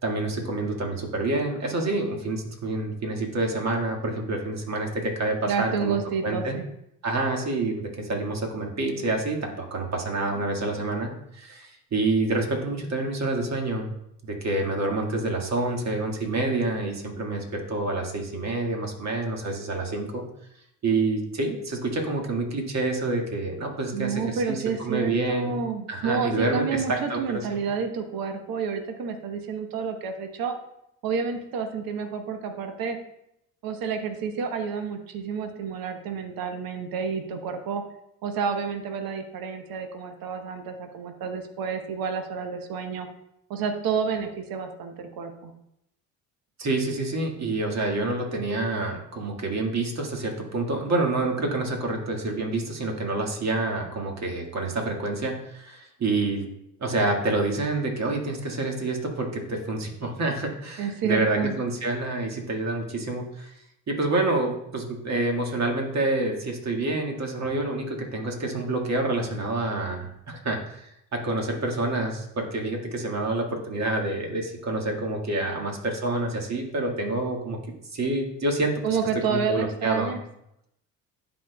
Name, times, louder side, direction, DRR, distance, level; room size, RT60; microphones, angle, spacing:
voice 1, 0.0-6.0 6.2-6.6 7.0-13.9 14.2-20.2 20.8-25.5 25.9-27.6 46.6-56.5 56.8-63.5 63.9-77.6 77.9-79.0 79.3-80.1, right 2 dB, 40° right, 1 dB, 1.8 m, -28 dB
voice 2, 5.5-6.7 23.9-30.5 31.0-33.0 33.6-37.8 38.2-43.1 43.5-45.5 60.8-61.6 78.8-80.2, right 6 dB, 60° right, 6 dB, 1.1 m, -29 dB
11.5 x 4.6 x 2.3 m, 0.78 s
hypercardioid pair, 60°, 40 cm